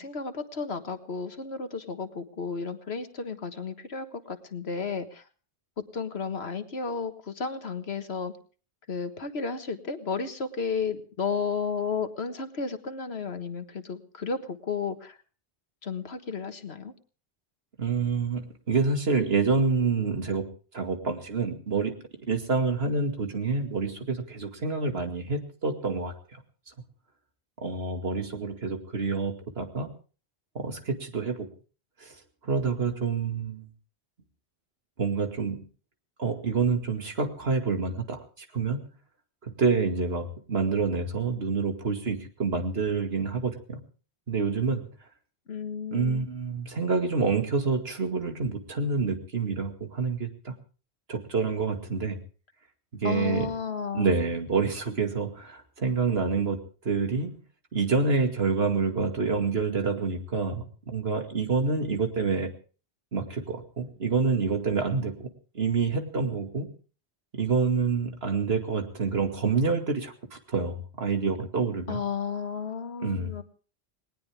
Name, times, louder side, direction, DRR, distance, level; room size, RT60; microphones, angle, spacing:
voice 1, 0.0-5.3 5.9-8.3 8.9-15.2 15.8-16.9 45.5-46.3 53.0-54.1 71.9-73.4, left 5 dB, 70° left, 9 dB, 1.7 m, -33 dB
voice 2, 17.8-20.4 20.7-21.9 22.2-26.1 27.6-29.9 30.5-31.5 32.0-32.1 32.4-33.7 35.0-35.6 36.2-38.2 38.5-38.8 39.4-43.8 44.3-44.8 45.9-50.5 51.1-52.2 53.0-53.5 53.9-56.6 56.8-57.4 57.7-62.5 63.1-65.3 65.5-66.7 67.3-72.0 73.0-73.3, right 4 dB, 65° right, 6 dB, 2.5 m, -27 dB
19.5 x 19.5 x 3.5 m, 0.38 s
omnidirectional pair, 1.1 m